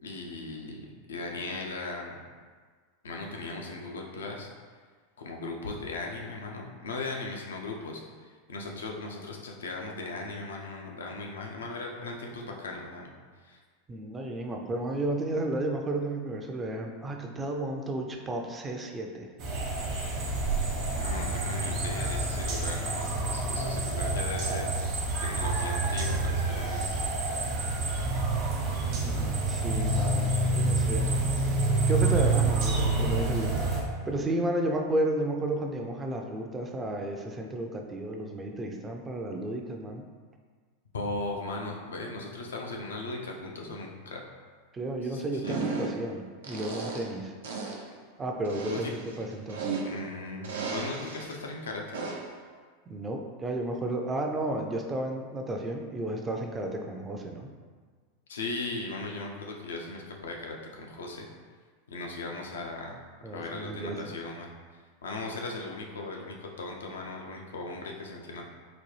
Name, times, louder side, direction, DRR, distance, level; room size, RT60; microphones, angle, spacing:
voice 1, 0.0-2.1 3.0-4.5 5.2-13.1 13.4-13.6 20.9-27.1 31.0-31.1 40.9-44.2 45.0-45.6 48.7-48.9 49.8-52.0 58.3-61.3 61.9-63.0 63.3-64.5 65.0-68.4, left 3 dB, 85° left, 0 dB, 0.5 m, -38 dB
voice 2, 13.9-19.3 28.9-31.2 31.9-33.6 34.1-40.0 44.7-47.3 48.2-49.8 52.9-57.5 63.2-64.0, right 1 dB, 20° right, 3 dB, 0.4 m, -32 dB
sound 1, 19.4-33.8, right 2 dB, 55° right, 1.1 m, -28 dB
sound 2, 45.4-46.1 46.4-47.2 47.4-47.9 48.4-50.1 50.4-51.3 51.9-52.4, right 4 dB, 85° right, 0.5 m, -35 dB
3.9 x 2.2 x 3.2 m, 1.5 s
hypercardioid pair, 105°, 0 cm